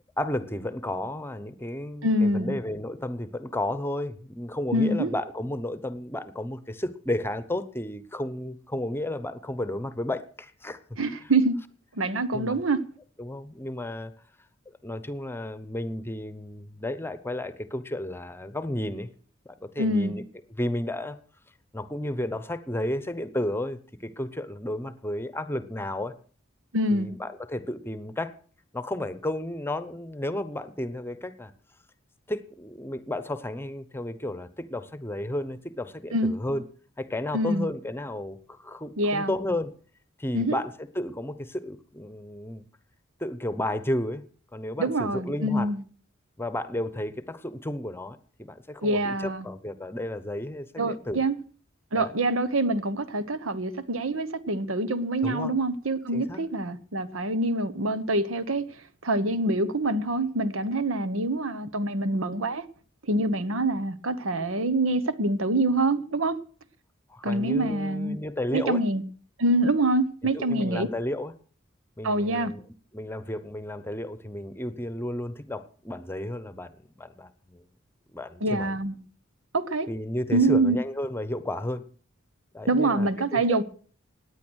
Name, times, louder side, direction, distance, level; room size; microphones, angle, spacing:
voice 1, 0.2-10.8 11.1-11.3 12.3-12.6 13.2-14.1 14.8-19.1 19.4-20.2 20.5-21.2 21.7-26.1 26.9-28.3 28.7-31.5 32.3-36.6 37.0-39.7 40.2-42.6 43.2-44.2 44.5-45.7 46.4-51.2 52.0-52.1 55.2-55.5 56.1-56.4 67.1-68.8 70.3-71.3 72.0-72.6 72.9-76.7 77.0-77.6 78.1-78.7 79.9-81.8 82.5-83.6, left 1 dB, 10° left, 0.9 m, -32 dB
voice 2, 2.0-2.6 4.7-5.1 11.0-11.6 12.0-12.8 19.8-20.1 26.7-27.1 36.1-36.3 37.3-37.7 39.0-39.3 40.3-40.6 44.8-45.8 48.8-49.5 50.8-51.3 51.9-58.6 59.0-62.6 63.1-66.4 67.2-68.2 68.5-69.0 69.4-70.9 72.0-72.5 78.4-79.0 79.5-79.9 80.3-80.8 82.7-83.6, right 2 dB, 85° right, 1.2 m, -25 dB
17.5 x 9.8 x 6.4 m
head